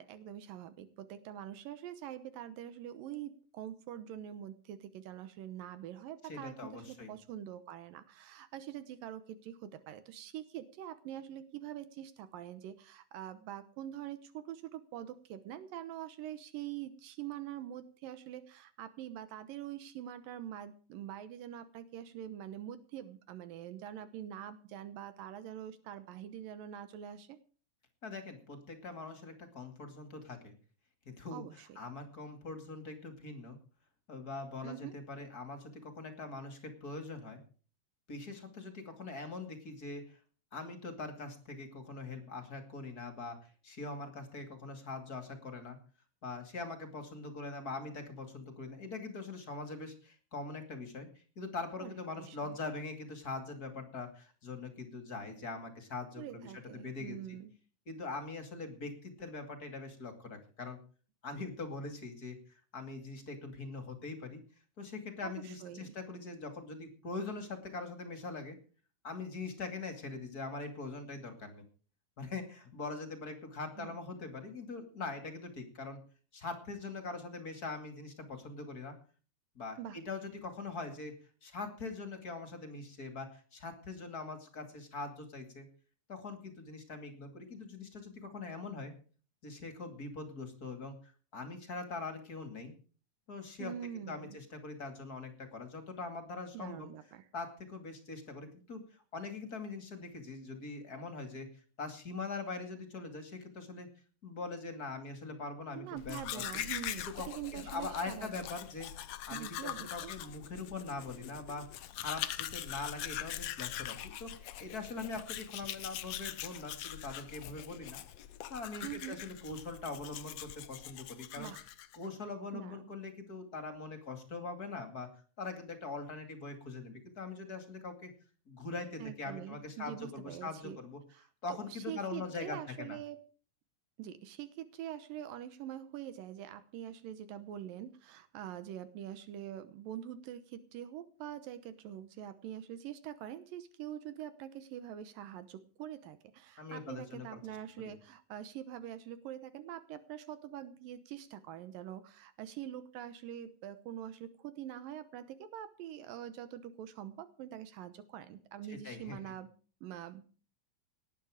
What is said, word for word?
একদমই স্বাভাবিক। প্রত্যেকটা মানুষই আসলে চাইবে তাদের আসলে ওই কমফোর্ট জোন এর মধ্যে থেকে যেন আসলে না বের হয় বা সেটা তারা তো কিন্তু আসলে অবশ্যই। পছন্দও করে না। আ সেটা যে কারো ক্ষেত্রেই হতে পারে। তো সেক্ষেত্রে আপনি আসলে কিভাবে চেষ্টা করেন যে আ বা কোন ধরনের ছোট, ছোট পদক্ষেপ নেন যেন আসলে সেই সীমানার মধ্যে আসলে আপনি বা তাদের ওই সীমাটার মাদ বাইরে যেন আপনাকে আসলে মানে মধ্যে আ মানে যেন আপনি না যান বা তারা যেন তার বাহিরে যেন না চলে আসে? না দেখেন, প্রত্যেকটা মানুষের একটা কমফোর্ট জোন তো থাকে। কিন্তু অবশ্যই। আমার কমফোর্ট জোনটা একটু ভিন্ন। বা বলা হুম, হুম। যেতে পারে আমার যদি কখনো একটা মানুষকে প্রয়োজন হয়, বিশেষত যদি কখনো এমন দেখি যে আমি তো তার কাছ থেকে কখনো হেল্প আশা করি না বা সেও আমার কাছ থেকে কখনো সাহায্য আশা করে না বা সে আমাকে পছন্দ করে না বা আমি তাকে পছন্দ করি না। এটা কিন্তু আসলে সমাজে বেশ কমন একটা বিষয়। কিন্তু তারপরেও করে কিন্তু মানুষ বিষয়। লজ্জা ভেঙে কিন্তু সাহায্যের ব্যাপারটা জন্য কিন্তু যায় যে আমাকে সাহায্য করে করে থাকে। বিষয়টাতে বেঁধে গেছি। হুম। কিন্তু আমি আসলে ব্যক্তিত্বের ব্যাপারটা এটা বেশ লক্ষ্য রাখি। কারণ আমি তো বলেছি যে আমি এই জিনিসটা একটু ভিন্ন হতেই পারি। তো সেক্ষেত্রে আমি জিনিসটা অবশ্যই। চেষ্টা করি যে যখন যদি প্রয়োজনের সাথে কারো সাথে মেশা লাগে, আমি জিনিসটাকে না ছেড়ে দিই যে আমার এই প্রয়োজনটাই দরকার নেই। মানে বলা যেতে পারে একটু ঘাড় হুম। ধারানো হতে পারে। কিন্তু না, এটা কিন্তু ঠিক। কারণ স্বার্থের জন্য কারো সাথে মেশা আমি জিনিসটা পছন্দ করি না। বা বাহ! এটাও যদি কখনো হয় যে স্বার্থের জন্য কেউ আমার সাথে মিশছে বা স্বার্থের জন্য আমার কাছে সাহায্য চাইছে, তখন কিন্তু জিনিসটা আমি ইগনোর করি। কিন্তু জিনিসটা যদি কখনো এমন হয় যে সে খুব বিপদগ্রস্ত এবং আমি ছাড়া তার আর কেউ নেই, তো সে অর্থে হুম। কিন্তু আমি চেষ্টা করি তার জন্য অনেকটা করার। যতটা আমার দ্বারা সম্ভব দারুণ ব্যাপার। তার থেকেও বেশ চেষ্টা করি। কিন্তু অনেকে কিন্তু আমি জিনিসটা দেখেছি যদি এমন হয় যে তার সীমানার বাইরে যদি চলে যায় সেক্ষেত্রে আসলে বলে যে, "না আমি আসলে পারব না। আমি না খুব ব্যস্ত পারব না। আছি।" হুম, কিন্তু এটা কখন কিন্তু কিন্তু আসলে আবার আরেকটা স্বাভাবিক। ব্যাপার যে আমি জি, কিন্তু আসলে কাউকে অবশ্যই। মুখের উপর না বলি না বা খারাপ যাতে না লাগে এটাও বেশ লক্ষ্য রাখি। তো এটা আসলে আমি আপনাকে খোলামেলাভাবে বললাম, কিন্তু তাদেরকে এভাবে বলি না। তো আমি হুম, এক্ষেত্রে হুম। আসলে কৌশলটা অবলম্বন করতে পছন্দ করি। কারণ বাহ! কৌশল অবলম্বন দারুণ। করলে কিন্তু তারা মনে কষ্টও পাবে না বা তারা কিন্তু একটা অল্টারনেটিভ ওয়ে খুঁজে নেবে। কিন্তু আমি যদি আসলে কাউকে ঘুরাইতে থাকি, আমি একদমই। তোমাকে জি, সাহায্য বুঝতে করব, সাহায্য পেরেছি। করব, তো তখন কিন্তু তারা অন্য সেক্ষেত্রে জায়গায় থাকে না। আসলে জি, সেক্ষেত্রে আসলে অনেক সময় হয়ে যায় যে আপনি আসলে যেটা বললেন আ যে আপনি আসলে বন্ধুত্বের ক্ষেত্রে হোক বা যাই ক্ষেত্রে হোক যে আপনি আসলে চেষ্টা করেন যে কেউ যদি আপনাকে সেভাবে সাহায্য করে থাকে, আমিও আপনি তাদের তাকে জন্য তা করার আপনার চেষ্টা আসলে করি। আ সেভাবে আসলে করে থাকেন বা আপনি আপনার শতভাগ দিয়ে চেষ্টা করেন যেন আ সেই লোকটা আসলে আ কোনো আসলে ক্ষতি না হয় আপনার থেকে বা আপনি আ যতটুকু সম্ভব আপনি তাকে সাহায্য করেন। আর নিজের সেটাই। সীমানা মা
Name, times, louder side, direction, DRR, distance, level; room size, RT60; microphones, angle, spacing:
voice 1, 0.0-27.4 31.3-31.8 34.6-35.0 51.8-52.6 56.2-57.5 65.2-66.0 73.8-74.0 79.8-80.0 93.6-94.4 96.5-97.3 105.7-108.5 109.3-110.1 118.8-119.2 121.4-121.6 122.5-122.8 129.0-130.8 131.1-133.2 134.0-159.5 159.8-160.3, right 11 dB, 80° right, 12 dB, 2.7 m, -45 dB
voice 2, 6.3-7.1 28.0-30.5 31.1-31.4 31.8-33.6 34.1-37.4 38.1-40.2 40.5-45.8 46.2-57.4 57.9-60.8 61.2-64.4 64.8-68.6 69.0-71.6 72.2-76.0 76.3-78.9 79.5-81.1 81.4-85.7 86.1-88.9 89.4-91.0 91.3-92.7 93.3-93.7 94.1-96.9 97.3-98.8 99.1-101.5 101.8-103.9 104.2-106.4 106.9-107.3 107.5-108.9 109.3-118.0 118.5-121.5 121.9-125.1 125.4-128.1 128.5-131.0 131.4-133.0 146.6-147.4 147.8-147.9 158.7-159.2, left 3 dB, 30° left, 6 dB, 2.5 m, -42 dB
Domestic sounds home sounds, 106.0-122.1, left 12 dB, 70° left, 1.6 m, -43 dB
18.5 x 10.5 x 5.0 m, 0.40 s
omnidirectional pair, 3.9 m